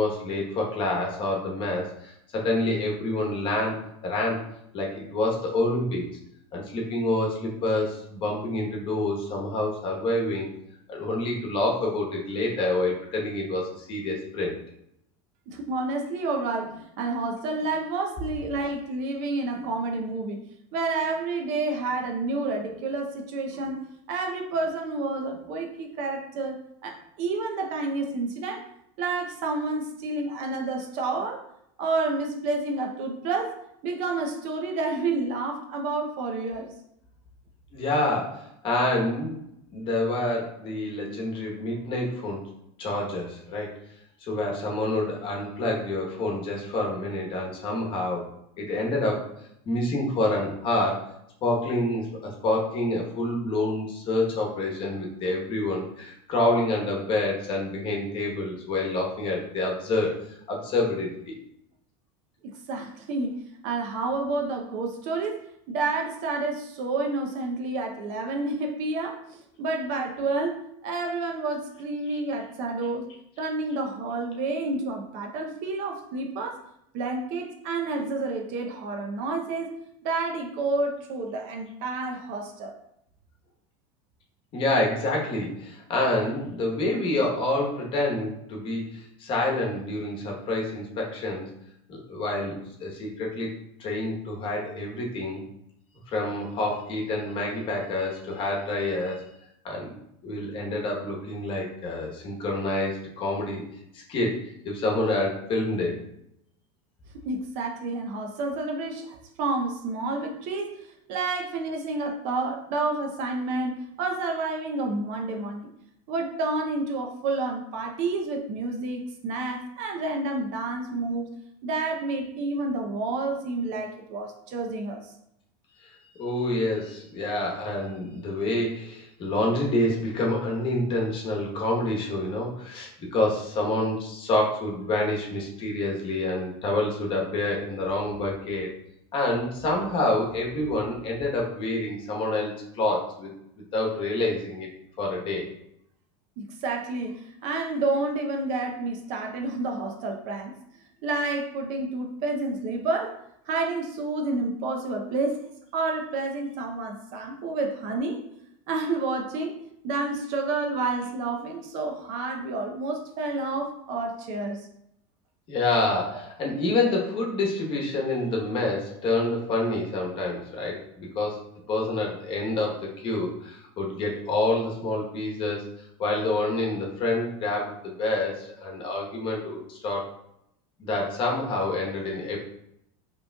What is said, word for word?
was late for class or the mess, suddenly everyone ran, ran like it was the Olympics, and slipping over slippers, bumping into doors, somehow surviving, and only to laugh about it later while pretending it was a serious sprint. Honestly, you're right. And hostel life was li- like living in a comedy movie where every day had a new ridiculous situation. Every person was a quirky character, and even the tiniest incident, like someone stealing another shower or misplacing a toothbrush, become a story that we laughed about for years. Yeah, and there were the legendary midnight phone chargers, right? So where someone would unplug your phone just for a minute, and somehow it ended up missing for an hour, sparkling, sp- uh, sparking a full-blown search operation with everyone crawling under beds and behind tables while laughing at the absurd absurdity. Exactly. And how about the ghost stories? Dad started so innocently at eleven p m, but by twelve, everyone was screaming at shadows, turning the hallway into a battlefield of sleepers, blankets, and exaggerated horror noises that echoed through the entire hostel. Yeah, exactly. And the way we all pretend to be silent during surprise inspections l- while s- secretly trying to hide everything from half-eaten Maggie packers to hair dryers, and will ended up looking like a synchronized comedy skit if someone had filmed it. Exactly, and hostel celebrations from small victories like finishing a tou- tough assignment or surviving a Monday morning would turn into a full-on parties with music, snacks, and random dance moves that made even the wall seem like it was choosing us. Oh yes, yeah, and the way laundry days become unintentional comedy show, you know, because someone's socks would vanish mysteriously and towels would appear in the wrong bucket, and somehow everyone ended up wearing someone else's clothes with without realizing it for a day. Exactly. And don't even get me started on the hostel pranks, like putting toothpaste in sleepers, hiding shoes in impossible places, or replacing someone's shampoo with honey, and watching them struggle whilst laughing so hard we almost fell off our chairs. Yeah, and even the food distribution in the mess turned funny sometimes, right? Because the person at the end of the queue would get all the small pieces, while the one in the front grabbed the best, and argument would start that somehow ended in epic.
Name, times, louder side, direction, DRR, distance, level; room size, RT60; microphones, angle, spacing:
voice 1, 0.0-4.4 4.7-6.0 6.5-10.5 10.9-14.5 37.7-39.3 39.7-42.4 42.8-43.7 44.2-48.3 48.6-49.3 49.6-51.0 51.4-61.3 84.5-91.5 91.9-93.5 93.8-95.4 96.1-99.3 99.6-100.0 100.2-103.6 103.9-106.0 126.1-138.7 139.1-143.3 143.7-144.7 145.0-145.5 165.5-175.6 176.0-180.1 180.8-182.4, left 2 dB, 35° left, -1 dB, 1.1 m, -27 dB
voice 2, 15.5-20.4 20.7-23.8 24.1-28.7 29.0-31.4 31.8-33.6 33.8-36.7 62.4-65.4 65.7-73.1 73.4-76.6 76.9-79.8 80.0-82.7 107.2-110.8 111.1-115.7 116.1-121.4 121.6-125.1 146.4-150.6 151.0-153.2 153.5-155.5 155.7-158.2 158.7-159.6 159.8-164.7, right 3 dB, 55° right, 3 dB, 0.7 m, -29 dB
5.3 x 3.0 x 2.3 m, 0.76 s
supercardioid pair, 145°, 15 cm